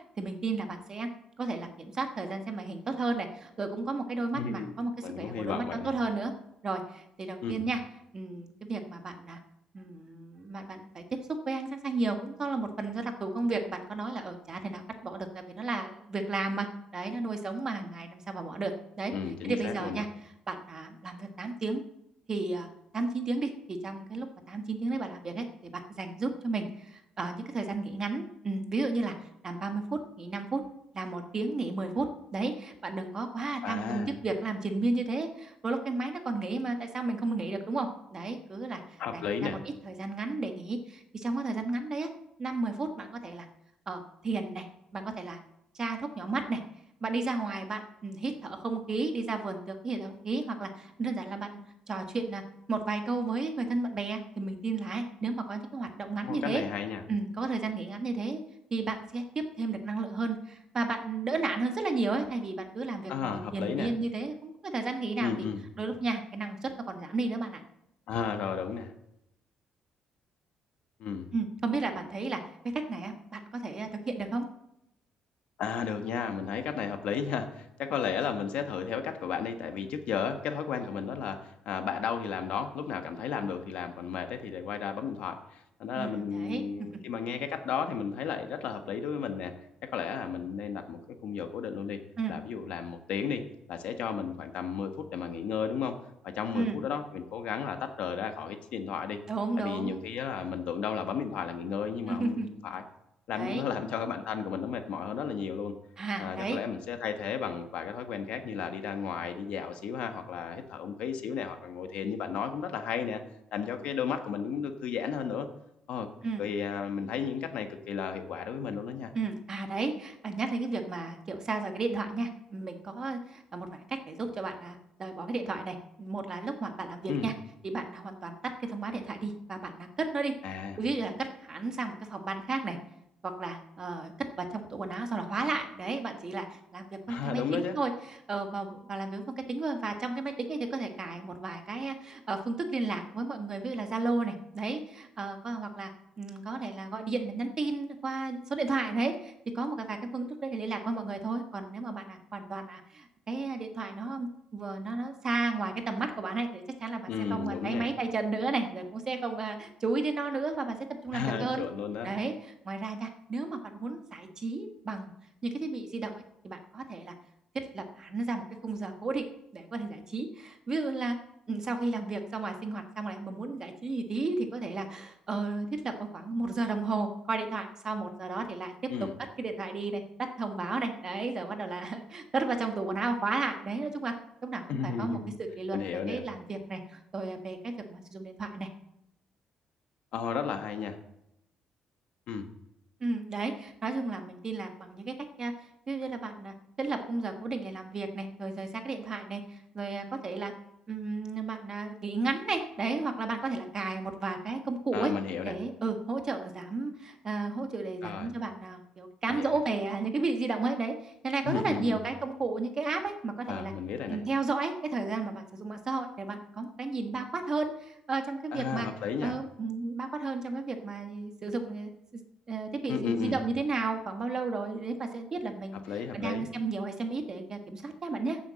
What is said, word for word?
thì mình tin là bạn sẽ có thể là kiểm soát thời gian xem màn hình tốt hơn này, rồi cũng có một cái đôi mắt mà có một cái sức Mình khỏe cũng của hy đôi vọng mắt nó vậy. tốt hơn nữa. Rồi, thì đầu tiên Ừm. nha, ừm, cái việc mà bạn, à, ừm, bạn bạn phải tiếp xúc với ánh sáng xanh nhiều cũng do là một phần do đặc thù công việc. Bạn có nói là, ờ, chả thể nào cắt bỏ được tại vì nó là việc làm mà, đấy, nó nuôi sống mà hàng ngày làm sao mà bỏ được. Đấy, Ừm, thế chính thì bây xác giờ luôn nha, nè. bạn, à, làm việc tám tiếng thì, ờ, tám chín tiếng đi, thì trong cái lúc mà tám chín tiếng đấy bạn làm việc ấy, thì bạn dành giúp cho mình, ờ, những cái thời gian nghỉ ngắn. Ừm, ví dụ như là làm ba mươi phút, nghỉ năm phút, làm một tiếng, nghỉ mười phút. Đấy, bạn đừng có quá là tham công tiếc À. việc, làm triền miên như thế. Đôi lúc cái máy nó còn nghỉ mà, tại sao mình không nghỉ được, đúng không? Đấy, cứ là Hợp dành lý ra một nè. ít thời gian ngắn để nghỉ. Thì trong cái thời gian ngắn đấy á, năm mười phút bạn có thể là, ờ, thiền này, bạn có thể là tra thuốc nhỏ mắt này, bạn đi ra ngoài bạn, ừm, hít thở không khí, đi ra vườn tược hít thở không khí, hoặc là đơn giản là bạn trò chuyện, à, một vài câu với người thân bạn bè. Thì mình tin là ấy, nếu mà có những cái hoạt động ngắn Ồ, như cách này thế, hay nha. ừm, có thời gian nghỉ ngắn như thế thì bạn sẽ tiếp thêm được năng lượng hơn và bạn đỡ nản hơn rất là nhiều ấy. Thay vì bạn cứ làm việc ngồi À, hợp lý triền nè. miên như thế, không có thời gian nghỉ nào Ừm, thì ừm. đôi lúc nha, cái năng suất nó còn giảm đi nữa bạn ạ. À, rồi, đúng nè. Ừm. Ừm, không biết là bạn thấy là cái cách này á, bạn có thể, a, thực hiện được không? À, được nha, mình thấy cách này hợp lý nha. Chắc có lẽ là mình sẽ thử theo cái cách của bạn đi, tại vì trước giờ á, cái thói quen của mình đó là, à, bạ đâu thì làm đó, lúc nào cảm thấy làm được thì làm, còn mệt ấy thì lại quay ra bấm điện thoại. Thành ra là Ừm, đấy. mình khi mà nghe cái cách đó thì mình thấy lại rất là hợp lý đối với mình nè. Chắc có lẽ là mình nên đặt một cái khung giờ cố định luôn đi, là Ừm. ví dụ làm một tiếng đi, là sẽ cho mình khoảng tầm mười phút để mà nghỉ ngơi, đúng hông? Và trong mười phút Ừm. đó đó, mình cố gắng là tách rời ra khỏi cái chiếc điện thoại đi, Đúng, tại vì nhiều đúng. khi á là mình tưởng đâu là bấm điện thoại là nghỉ ngơi nhưng mà hông không phải, làm nó Đấy. làm cho cái bản thân của mình nó mệt mỏi hơn rất là nhiều luôn. À, À, chắc có lẽ đấy. mình sẽ thay thế bằng vài cái thói quen khác như là đi ra ngoài, đi dạo xíu ha, hoặc là hít thở không khí xíu nè, hoặc là ngồi thiền như bạn nói cũng rất là hay nè, làm cho cái đôi mắt của mình cũng được thư giãn hơn nữa. Ờ, Ừm. vì, à, mình thấy những cách này cực kỳ là hiệu quả đối với mình luôn đó nha. Ừm, à, đấy, à, nhắc đến cái việc mà, kiểu, xa rời cái điện thoại nha, mình có, à, một vài cách để giúp cho bạn, à, rời bỏ cái điện thoại này. Một là lúc mà bạn làm việc nha, Ừm. thì bạn hoàn toàn tắt cái thông báo điện thoại đi và bạn, à, cất nó đi. À. Ví dụ như là cất hẳn sang một cái phòng ban khác này, hoặc là, ờ, cất vào trong tủ quần áo xong là khóa lại. Đấy, bạn chỉ là làm việc với cái À, máy đúng đó tính chứ. thôi, ờ, và và làm việc với một cái tính thôi. Và trong cái máy tính ấy thì có thể cài một vài cái, a, ờ, phương thức liên lạc với mọi người, ví dụ là Zalo này, đấy, ờ, có hoặc là, ừm, có thể là gọi điện và nhắn tin qua số điện thoại, đấy. Thì có một cái vài cái phương thức đấy để liên lạc với mọi người thôi. Còn nếu mà bạn, à, hoàn toàn, à, cái, a, điện thoại nó vừa nó nó xa ngoài cái tầm mắt của bạn ấy, thì chắc chắn là bạn sẽ Ừm, không, a, đúng táy nè. máy tay chân nữa này, rồi cũng sẽ không, a, chú ý đến nó nữa và bạn sẽ tập trung làm việc À, hơn. chuẩn luôn đó. Đấy, ngoài ra nha, nếu mà bạn muốn giải trí bằng những cái thiết bị di động ấy, thì bạn có thể là thiết lập hẳn ra một cái khung giờ cố định để có thể giải trí. Ví dụ như là, ừm, sau khi làm việc, ra ngoài sinh hoạt xong này mà muốn giải trí gì tí thì có thể là, ờ, thiết lập vào khoảng một giờ đồng hồ coi điện thoại, sau một giờ đó thì lại tiếp tục Ừm. cất cái điện thoại đi này, tắt thông báo này, đấy, rồi bắt đầu là cất vào trong tủ quần áo và khóa lại. Đấy, nói chung là lúc nào cũng phải có một cái sự kỷ Mình luật về hiểu cái nè. làm việc này, rồi, à, về cái việc mà sử dụng điện thoại này. Ờ, rất là hay nha. Ừm. Ừm, đấy, nói chung là mình tin là bằng những cái cách, a, ví dụ như là bạn, à, thiết lập khung giờ cố định để làm việc này, rồi rời xa cái điện thoại này, rồi, à, có thể là, ừm, bạn, à, nghỉ ngắn này, đấy, hoặc là bạn có thể là cài một vài cái công cụ À, ấy mình hiểu nè. để, ừ, hỗ trợ giảm, ờ, hỗ trợ để giảm Rồi. cho bạn, à, kiểu, Mình cám hiểu dỗ nè. về, à, những cái vị di động ấy. Đấy, hiện nay có rất là nhiều cái công cụ, những cái app ấy mà có thể À, là, mình biết rồi ừm, nè. theo dõi cái thời gian mà bạn sử dụng mạng xã hội để bạn có một cái nhìn bao quát hơn, ờ, trong cái việc À, mà, hợp lý nha. ờ, ừm, bao quát hơn trong cái việc mà sử dụng, ờ, s s ờ, thiết bị Ừm, ừm, di di ừm. động như thế nào, khoảng bao lâu rồi, đấy, và sẽ biết là mình, Hợp lý, hợp ờ, đang lý. xem nhiều hay xem ít để, à, kiểm soát nhá bạn nhá.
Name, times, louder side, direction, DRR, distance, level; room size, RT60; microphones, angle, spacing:
voice 1, 0.2-1.1 1.4-4.9 5.2-6.3 6.6-7.8 8.1-9.4 9.7-11.0 11.4-16.7 16.9-18.7 19.0-19.1 19.4-20.1 20.5-21.8 22.3-29.1 29.4-30.6 30.9-39.6 39.8-42.1 42.4-43.4 43.9-44.7 44.9-45.4 45.7-46.6 47.0-51.6 51.9-52.4 52.7-56.6 57.1-58.4 58.7-65.5 65.8-67.6 71.3-74.5 85.9-86.9 92.2-92.3 96.5-96.8 99.3-100.0 102.1-102.5 103.3-103.6 106.0-106.6 116.2-116.4 119.1-127.3 127.6-130.3 130.8-132.8 133.2-139.2 139.5-145.9 146.2-160.8 161.0-161.6 162.0-165.1 165.4-167.1 167.7-169.3 169.5-171.1 171.5-178.9 179.4-184.1 184.4-188.7 193.0-195.5 195.9-200.5 200.9-205.1 205.4-213.7 214.1-218.9 219.2-221.9 222.5-228.4, right 3 dB, 30° right, 5 dB, 1.5 m, -33 dB
voice 2, 4.3-4.7 5.0-5.9 7.4-7.6 19.1-20.0 33.6-34.1 39.0-39.6 56.2-57.0 63.1-63.9 65.2-65.6 68.1-68.9 71.0-71.3 75.6-89.5 89.8-92.0 92.3-93.4 93.7-96.0 96.2-99.2 99.6-102.4 102.6-102.8 103.3-105.7 106.2-113.2 113.5-115.5 115.9-116.1 116.4-119.1 127.1-127.3 130.4-130.8 137.1-137.8 157.1-157.9 161.1-162.1 178.9-179.1 184.7-185.4 185.7-186.2 190.1-191.0 192.3-192.5 204.9-205.5 208.0-208.3 209.3-209.6 211.4-212.0 213.5-214.2 218.5-219.3 222.9-223.4 225.9-226.5, left 7 dB, 70° left, 7 dB, 1.5 m, -34 dB
15.0 x 7.1 x 7.6 m, 0.83 s
cardioid pair, 150°, 2 cm